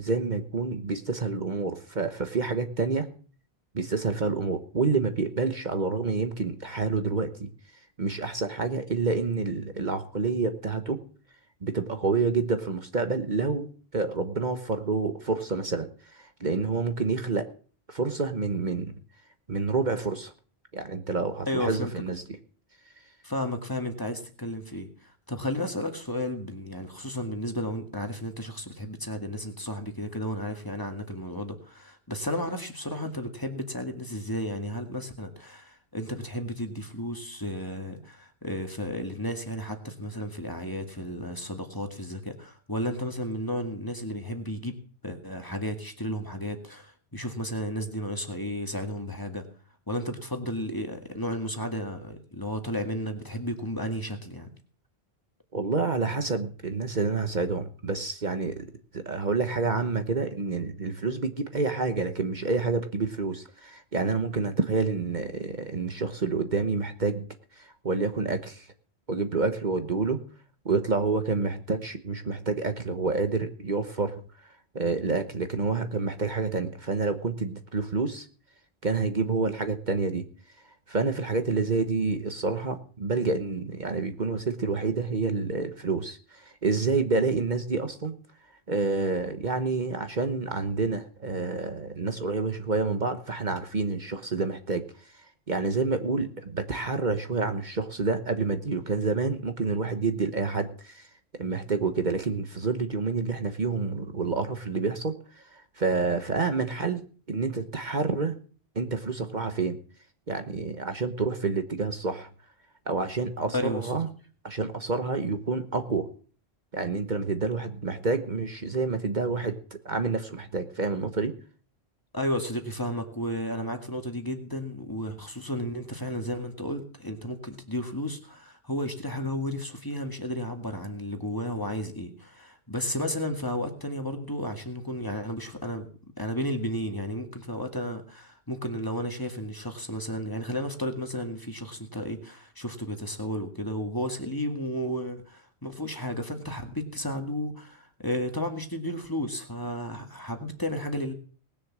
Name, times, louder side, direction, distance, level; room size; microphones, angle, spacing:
voice 1, 0.0-3.1 3.7-7.5 8.0-11.0 11.6-13.7 13.9-17.5 17.9-18.9 19.5-20.3 20.7-22.2 55.5-58.7 58.9-67.3 67.5-68.7 69.1-70.2 70.6-78.3 78.8-80.2 80.9-88.1 88.7-107.0 107.3-108.3 108.7-109.8 110.3-112.3 112.9-114.1 114.4-116.1 116.7-121.3, right 4 dB, 45° right, 1.2 m, -28 dB
voice 2, 21.5-21.9 23.2-44.7 45.0-49.5 49.9-54.5 113.5-113.9 122.1-135.9 136.2-151.1, equal, 20° left, 1.9 m, -33 dB
19.5 x 7.0 x 7.3 m
omnidirectional pair, 1.1 m